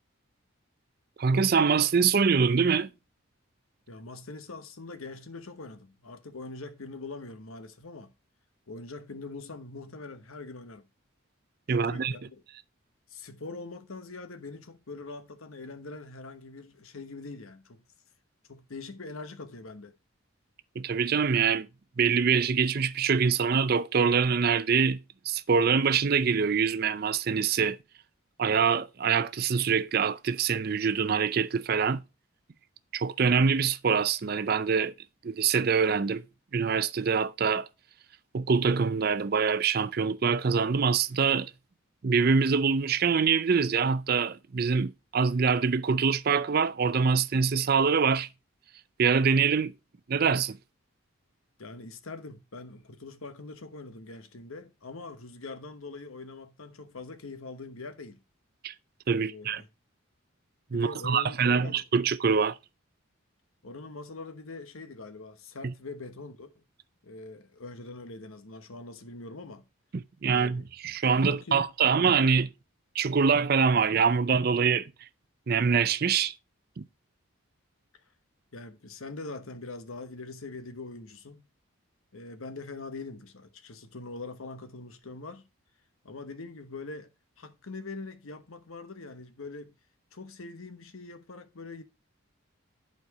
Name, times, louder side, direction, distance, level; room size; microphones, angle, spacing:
voice 1, 1.2-2.9 11.7-12.1 20.8-21.7 22.0-25.0 25.3-27.8 28.4-32.0 32.9-34.9 35.2-36.2 36.5-37.7 38.3-41.5 42.0-48.3 49.0-49.7 50.1-50.6 58.6-58.7 59.1-59.6 60.7-62.6 65.6-65.7 69.9-72.5 72.9-74.9 75.5-76.3 76.8-76.9, right 5 dB, 45° right, 0.4 m, -24 dB
voice 2, 3.9-8.1 8.7-10.9 11.7-12.4 13.1-17.8 18.5-19.9 51.6-58.2 59.2-59.7 60.7-61.8 63.6-66.6 67.0-69.6 70.3-70.6 71.3-71.7 78.5-81.5 82.1-85.5 86.0-87.1 87.4-89.8 90.1-91.8, left 3 dB, 80° left, 1.1 m, -43 dB
11.0 x 4.4 x 4.7 m
head